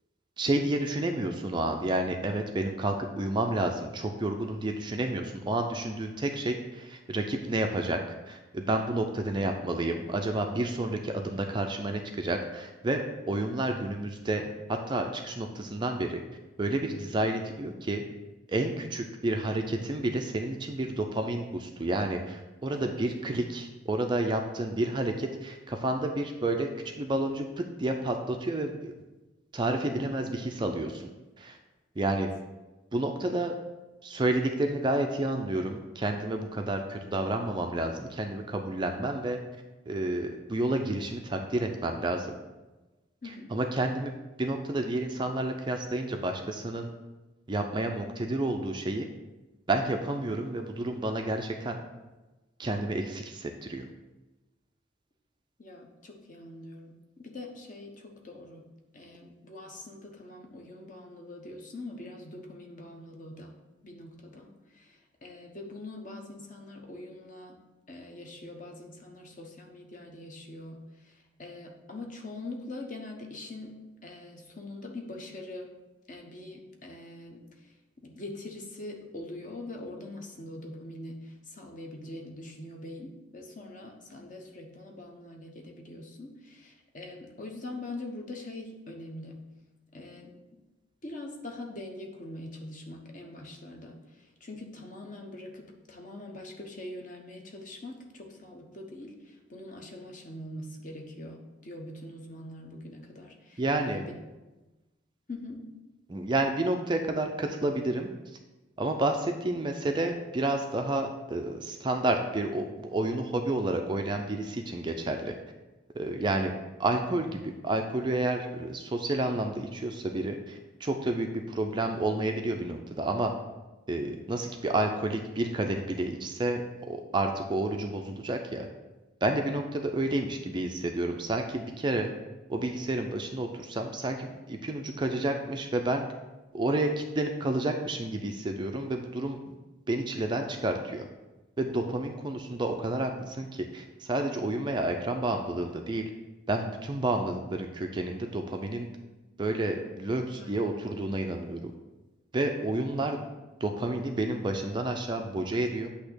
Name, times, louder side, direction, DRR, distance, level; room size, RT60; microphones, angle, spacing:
voice 1, 0.4-8.0 8.3-16.2 16.6-18.0 18.5-28.9 29.5-31.1 31.4-31.6 32.0-32.3 32.9-33.5 34.0-39.4 39.9-42.4 43.5-46.9 47.5-49.1 49.7-51.8 52.6-53.8 103.6-104.0 106.1-108.1 108.8-115.3 115.9-116.5 116.8-123.3 123.9-128.7 129.2-132.1 132.5-136.1 136.5-139.5 139.9-141.1 141.6-146.0 146.5-148.9 149.4-151.7 152.3-153.3 153.6-155.9, right 1 dB, 20° right, 4 dB, 0.4 m, -30 dB
voice 2, 22.7-23.0 32.0-32.2 43.2-43.6 55.6-58.7 58.9-67.6 67.9-75.7 76.1-89.4 89.9-90.4 91.0-104.2 105.3-105.6 150.4-150.6, left 2 dB, 40° left, 1 dB, 0.9 m, -43 dB
8.5 x 2.9 x 6.1 m, 1.1 s
head